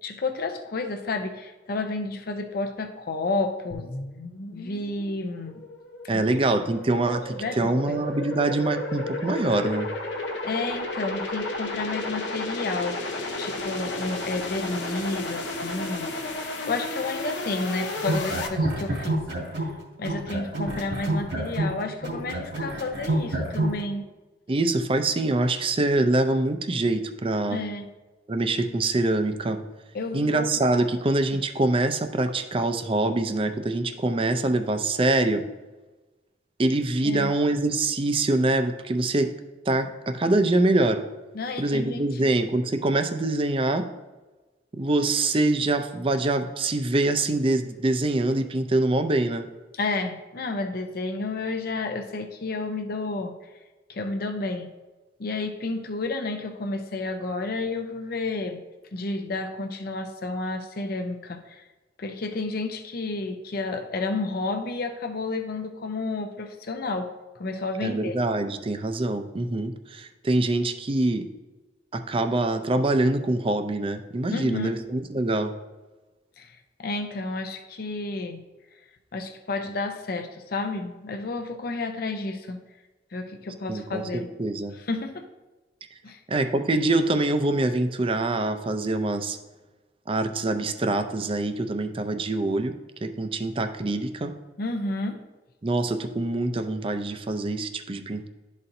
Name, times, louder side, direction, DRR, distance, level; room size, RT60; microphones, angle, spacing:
voice 1, 0.0-3.9 4.5-5.6 6.1-6.2 7.3-8.1 10.4-13.0 13.4-16.1 16.6-19.2 19.5-19.7 20.0-24.1 27.5-27.9 29.9-30.5 37.0-37.3 41.3-42.2 49.7-53.3 53.9-54.7 55.2-58.6 58.9-61.6 62.0-67.1 67.4-68.1 74.3-74.7 76.4-78.4 79.1-82.6 83.1-84.3 84.7-85.3 86.0-86.2 94.6-95.2, left 3 dB, 55° left, 5 dB, 0.6 m, -31 dB
sound 1, 3.7-18.5, left 2 dB, 85° left, 0.8 m, -33 dB
voice 2, 6.1-9.9 24.5-27.6 28.3-29.6 30.1-35.4 36.6-39.3 39.7-41.0 41.6-43.9 44.7-49.5 67.8-71.3 71.9-75.5 83.7-84.7 86.3-89.4 90.1-92.7 93.0-94.3 95.6-98.3, right 2 dB, 30° right, 7 dB, 0.5 m, -24 dB
sound 2, 18.0-19.8 20.0-23.8, right 1 dB, 85° right, 2.1 m, -28 dB
12.0 x 4.2 x 2.6 m, 1.2 s
head